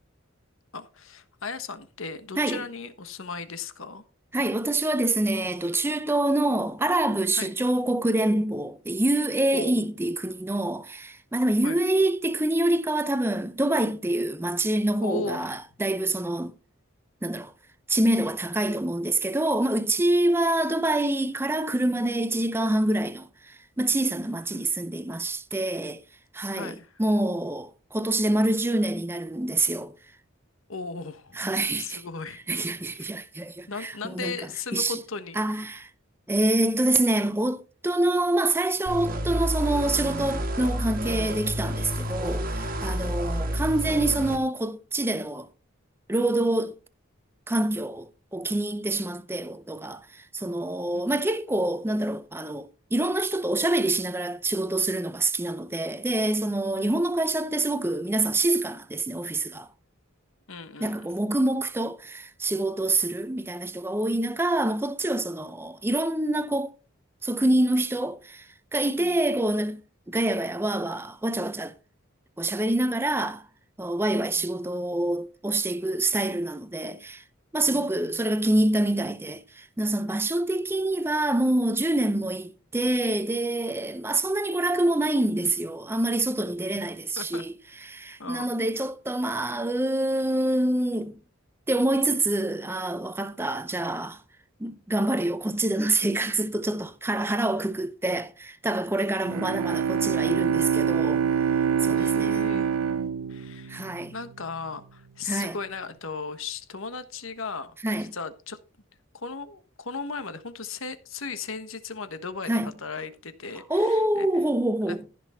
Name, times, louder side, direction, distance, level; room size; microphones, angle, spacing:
voice 1, 0.7-4.0 7.3-7.5 9.5-9.8 11.6-11.8 15.0-15.5 21.8-22.0 24.2-24.7 26.5-26.9 30.7-31.4 31.8-32.4 33.7-35.4 46.3-46.4 49.0-49.1 51.1-51.2 56.8-56.9 60.5-61.2 64.1-64.2 69.0-69.2 74.1-74.5 77.6-78.2 82.1-82.2 87.2-87.4 88.2-88.5 99.0-99.2 101.9-102.7 103.3-103.8 104.1-108.6 109.1-114.3 114.9-115.0, left 4 dB, 75° left, 1.3 m, -37 dB
voice 2, 4.3-16.5 17.2-17.5 17.9-26.0 26.3-29.9 31.3-32.0 32.5-34.4 34.7-35.0 35.4-35.9 36.3-45.5 46.1-46.7 47.5-59.7 60.8-66.7 67.2-69.8 70.1-71.7 72.4-73.5 73.8-77.2 77.5-87.5 87.8-91.2 91.7-94.2 94.6-101.2 101.8-102.4 103.7-104.1 105.2-105.6 107.8-108.1 112.5-112.7 113.7-115.0, right 1 dB, 10° right, 0.6 m, -26 dB
sound 1, 38.9-44.4, equal, 40° right, 1.5 m, -30 dB
Bowed string instrument, 99.2-104.4, right 7 dB, 90° right, 0.5 m, -25 dB
14.5 x 6.0 x 4.4 m
head